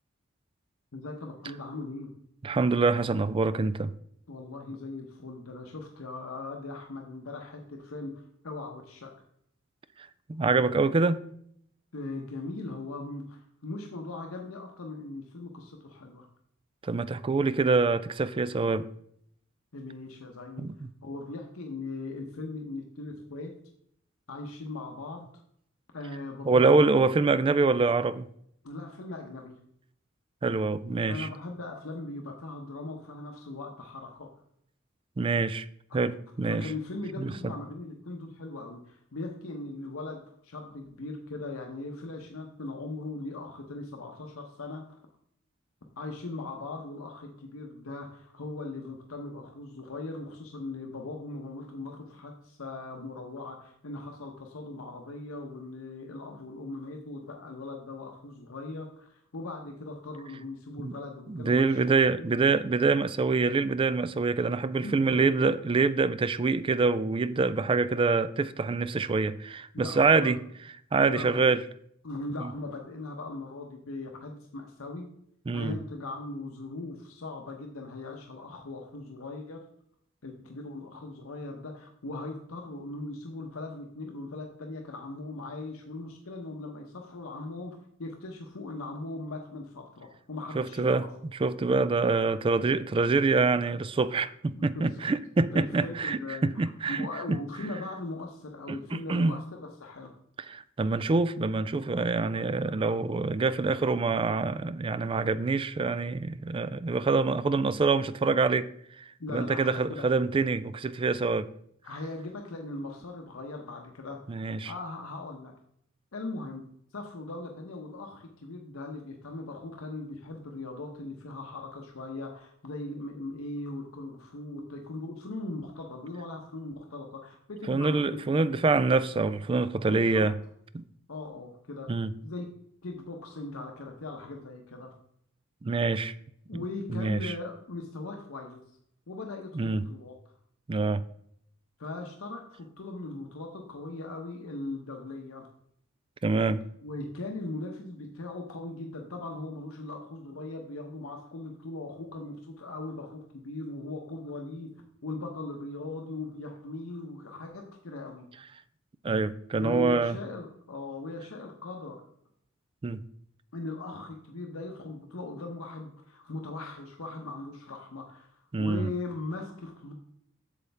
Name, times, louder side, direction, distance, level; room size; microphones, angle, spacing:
voice 1, 0.9-2.1 4.3-9.1 11.9-16.3 19.7-20.7 21.0-23.5 24.3-25.3 25.9-26.9 28.6-29.6 31.1-34.3 35.9-36.0 36.5-45.0 46.0-61.8 62.1-62.4 64.8-65.3 69.7-70.4 71.0-71.5 72.0-75.1 75.5-79.6 80.2-91.1 94.5-95.1 95.5-100.2 109.2-110.1 111.8-114.2 114.6-115.5 116.1-116.6 116.9-128.2 129.8-130.3 131.1-132.5 132.8-134.9 136.5-138.6 139.1-140.1 141.8-145.5 146.8-154.7 155.0-158.3 159.5-162.0 163.5-169.9, left 2 dB, 90° left, 0.9 m, -39 dB
voice 2, 2.4-3.9 10.3-11.2 16.8-18.9 20.6-20.7 26.5-28.3 30.4-31.3 35.2-35.7 35.9-36.7 37.2-37.5 60.8-60.9 61.3-70.4 70.9-71.6 72.4-72.5 75.5-75.8 90.5-91.1 91.4-97.4 98.7-99.3 100.5-108.7 109.0-111.5 114.3-114.7 127.7-130.3 130.7-130.9 131.9-132.1 135.6-136.1 136.5-136.6 136.9-137.3 139.5-139.8 140.7-141.0 146.2-146.6 159.0-160.2 162.8-163.0 168.5-168.9, right 4 dB, 25° right, 0.3 m, -26 dB
8.3 x 6.7 x 3.4 m
head